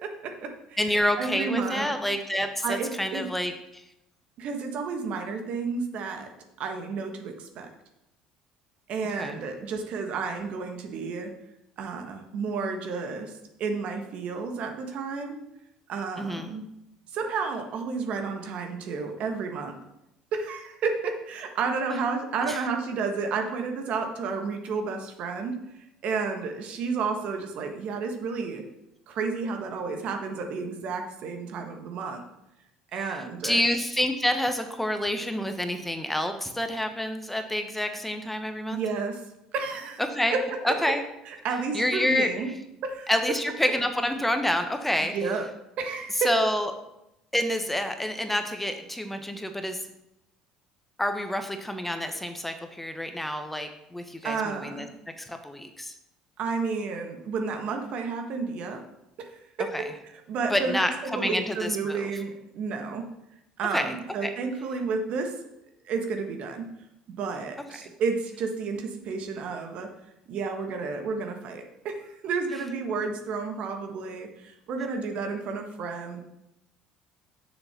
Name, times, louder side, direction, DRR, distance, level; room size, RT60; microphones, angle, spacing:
voice 1, 0.0-1.9 2.6-3.2 4.4-6.3 6.6-7.7 8.9-11.3 11.8-13.3 13.6-15.4 15.9-16.6 17.1-19.7 20.3-25.5 26.0-28.6 29.1-32.2 32.9-33.6 38.7-39.2 39.5-40.0 40.3-40.4 41.3-42.5 42.8-43.1 45.0-45.4 45.8-46.3 54.2-54.9 56.4-58.8 59.2-59.3 59.6-59.7 60.3-63.0 63.6-65.3 65.8-66.7 67.2-69.9 70.3-76.2, right 4 dB, 60° right, 4 dB, 1.5 m, -31 dB
voice 2, 0.8-3.8 9.2-9.4 16.2-16.5 22.4-22.6 32.9-38.8 40.0-40.3 40.6-41.0 41.7-42.6 43.1-45.1 46.2-46.7 47.3-49.9 51.0-54.9 55.2-55.9 59.7-59.8 60.5-62.1 63.7-63.9 64.2-64.3 67.8-67.9, left 1 dB, 5° left, 7 dB, 1.1 m, -28 dB
6.8 x 6.5 x 5.9 m, 0.85 s
hypercardioid pair, 70°, 2 cm